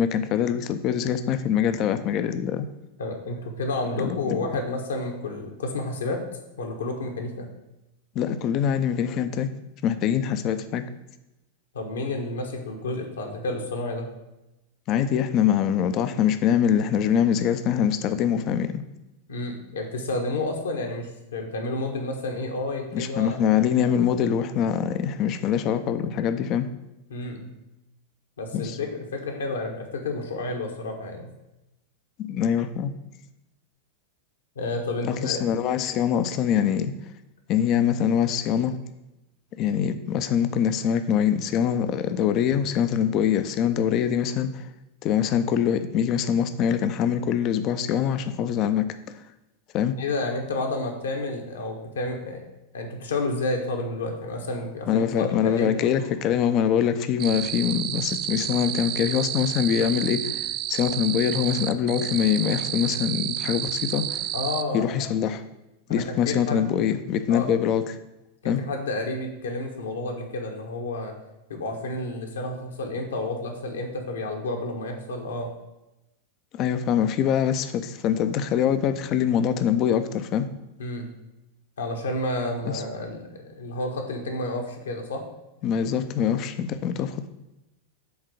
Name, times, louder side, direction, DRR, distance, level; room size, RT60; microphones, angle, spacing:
voice 1, 0.0-2.7 4.0-4.4 8.1-9.5 9.8-10.8 14.9-18.8 22.9-26.7 28.5-28.8 32.2-32.9 35.0-36.9 37.5-38.8 39.6-44.7 45.0-49.2 49.7-50.0 54.9-64.2 64.7-65.4 65.9-68.0 68.4-68.6 76.5-80.5 82.6-82.8 85.6-87.3, left 8 dB, 35° left, 10 dB, 0.6 m, -24 dB
voice 2, 3.0-6.2 6.6-7.5 11.7-14.1 19.3-23.4 27.1-27.5 28.4-31.3 34.5-35.4 50.0-52.4 52.7-56.1 64.3-64.9 65.9-66.7 67.3-67.5 68.4-71.1 71.5-75.5 80.8-81.1 81.8-85.2, left 2 dB, 65° left, 2 dB, 1.4 m, -30 dB
sound 1, 57.2-64.6, right 11 dB, 35° right, 0.4 m, -30 dB
8.0 x 3.7 x 6.6 m, 0.95 s
figure-of-eight pair, 90°, 0 cm